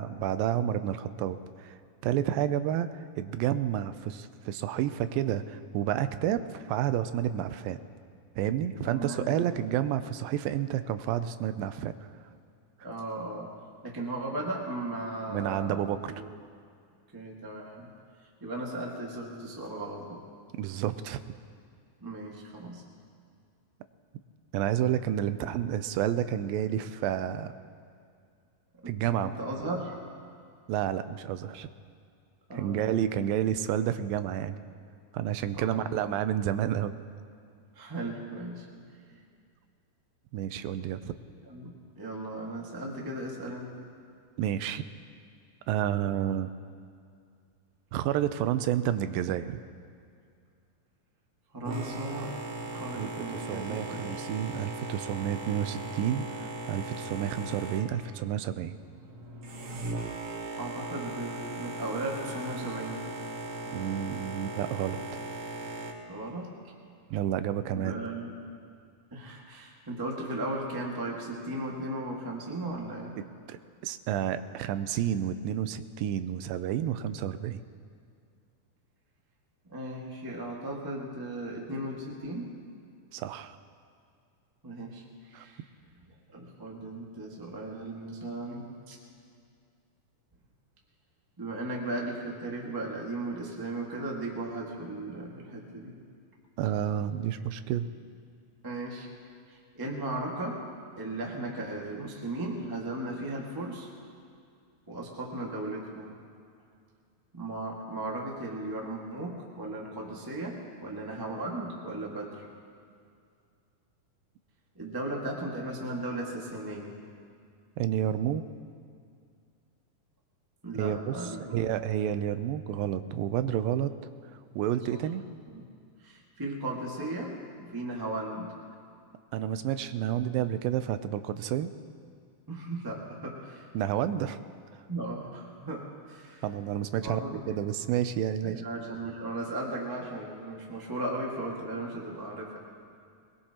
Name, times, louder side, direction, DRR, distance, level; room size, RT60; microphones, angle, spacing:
voice 1, 0.0-7.8 8.4-11.9 15.3-16.1 20.6-21.2 24.5-27.5 28.9-29.3 30.7-31.7 32.6-34.6 35.1-36.9 40.3-41.1 44.4-44.8 45.7-46.5 47.9-49.6 52.9-53.1 53.5-58.7 63.7-65.0 67.1-67.9 73.5-77.6 83.1-83.6 85.3-85.5 96.6-97.9 117.8-118.4 120.8-123.9 124.6-125.2 129.3-131.7 133.7-134.4 136.4-137.2 137.5-138.6, right 10 dB, 85° right, 11 dB, 2.3 m, -30 dB
voice 2, 8.8-9.4 12.8-13.5 13.8-16.3 17.1-17.9 18.4-20.2 22.0-22.9 28.8-28.9 29.2-29.9 32.5-32.8 35.5-35.9 37.7-38.7 39.1-39.3 41.4-43.8 51.5-52.4 52.7-54.3 60.6-63.1 66.1-66.7 67.7-68.3 69.1-73.2 79.7-82.5 84.6-85.6 86.3-89.0 91.4-96.0 98.6-99.1 99.5-100.7 101.0-103.9 104.9-106.2 107.3-112.4 114.7-117.0 120.6-121.6 124.9-125.0 125.5-125.6 126.0-128.5 132.5-133.7 134.9-136.4 137.0-137.6 138.4-142.6, right 2 dB, 20° right, -2 dB, 0.5 m, -36 dB
Boat Water vehicle, 51.6-65.9, right 2 dB, 60° right, 1.8 m, -38 dB
21.5 x 20.5 x 2.9 m, 2.3 s
omnidirectional pair, 4.0 m